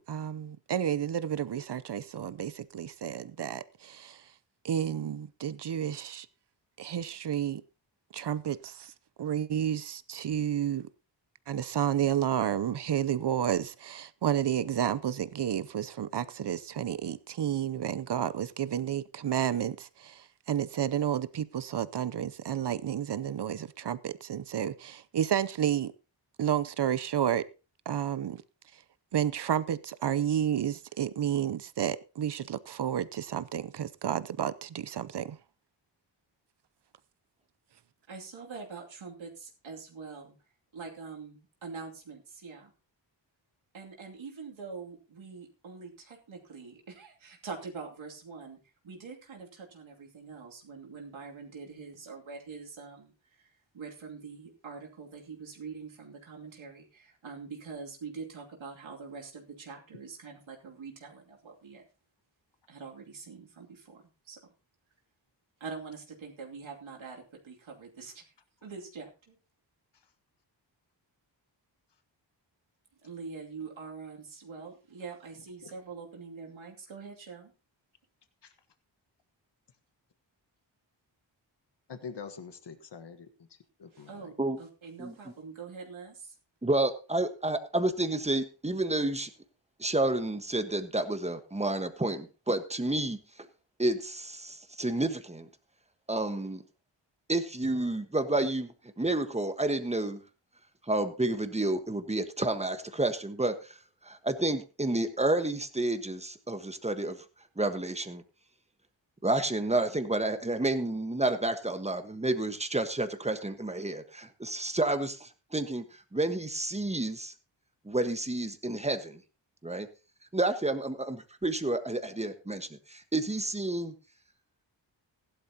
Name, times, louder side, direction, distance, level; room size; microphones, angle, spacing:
voice 1, 0.0-4.2 4.6-6.3 6.8-7.6 8.1-8.9 9.2-10.9 11.5-25.9 26.4-27.5 27.9-28.4 29.1-35.4, right 9 dB, 60° right, 0.7 m, -31 dB
voice 2, 38.1-40.4 40.7-42.7 43.7-48.6 48.8-61.8 62.7-64.4 65.6-68.3 68.6-69.4 73.0-77.5 83.9-86.3, right 5 dB, 85° right, 2.8 m, -44 dB
voice 3, 81.9-84.3, left 6 dB, 60° left, 1.4 m, -45 dB
voice 4, 86.6-89.3 89.8-93.2 93.8-95.5 96.1-96.6 97.3-100.2 100.9-103.8 104.0-107.2 107.6-108.2 109.2-117.3 117.8-119.2 119.6-119.9 120.3-123.9, right 2 dB, 15° right, 1.4 m, -30 dB
15.5 x 11.5 x 2.9 m
wide cardioid pair, 85°, 46 cm